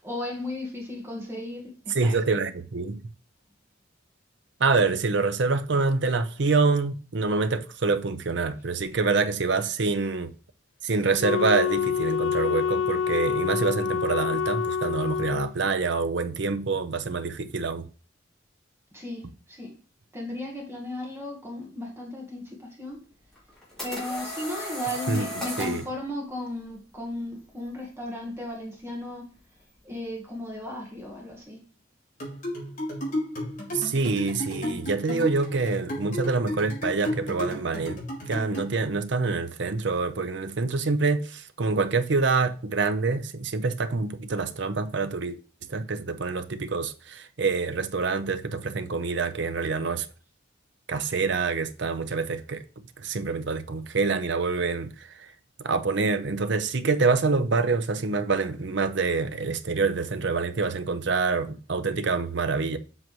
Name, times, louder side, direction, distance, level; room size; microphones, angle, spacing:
voice 1, 0.0-2.3 18.9-19.7 20.1-23.0 23.8-29.3 29.8-31.6, left 1 dB, 15° right, 1.7 m, -35 dB
voice 2, 1.9-3.0 4.6-10.3 10.8-17.8 25.1-25.8 33.7-45.4 45.7-50.1 50.9-52.6 53.0-55.3 55.6-62.8, right 4 dB, 60° right, 0.6 m, -26 dB
Wind instrument woodwind instrument, 11.2-15.5, left 7 dB, 75° left, 0.3 m, -27 dB
sound 1, 23.4-25.9, left 1 dB, 5° left, 3.0 m, -35 dB
sound 2, 32.2-38.7, equal, 40° left, 3.9 m, -33 dB
7.5 x 6.0 x 3.1 m
head